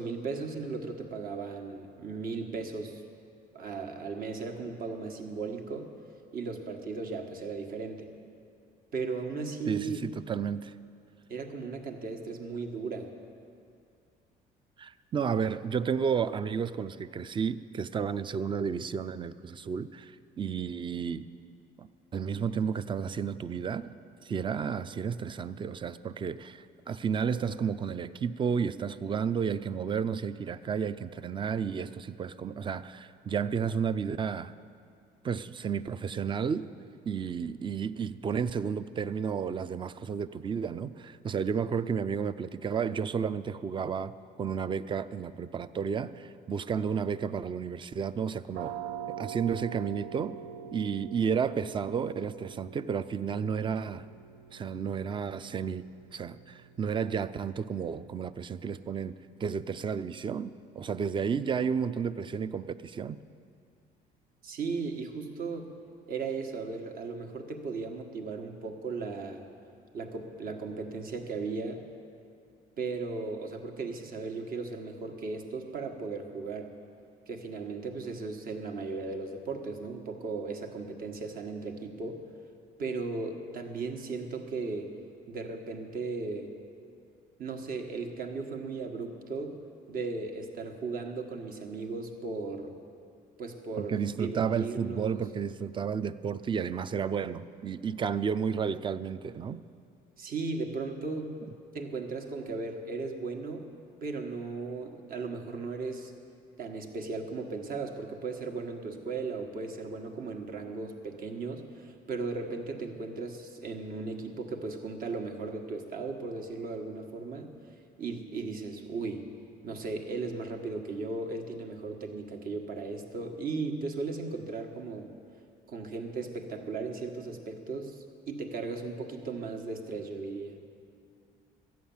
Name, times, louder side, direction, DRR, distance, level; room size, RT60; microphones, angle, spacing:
voice 1, 0.0-3.0 3.5-5.9 6.3-8.1 8.9-10.1 11.3-13.1 64.4-65.7 66.1-69.4 69.9-71.8 72.8-76.7 77.3-82.2 82.8-84.9 85.3-86.5 87.4-89.6 89.9-92.7 93.4-95.2 100.2-101.4 101.7-103.7 104.0-106.1 106.6-117.5 118.0-119.3 119.6-125.1 125.7-130.6, right 4 dB, 60° right, 3 dB, 1.5 m, -36 dB
voice 2, 9.7-10.7 14.8-21.3 21.8-23.9 24.2-34.5 35.2-36.7 37.1-44.1 44.4-48.7 49.1-50.3 50.7-54.0 54.5-55.8 56.1-63.2 93.8-99.6, right 6 dB, 30° right, 14 dB, 0.4 m, -32 dB
sound 1, 48.5-60.0, right 9 dB, 85° right, 0.6 m, -46 dB
13.5 x 9.4 x 7.2 m, 2.4 s
cardioid pair, 110°, 17 cm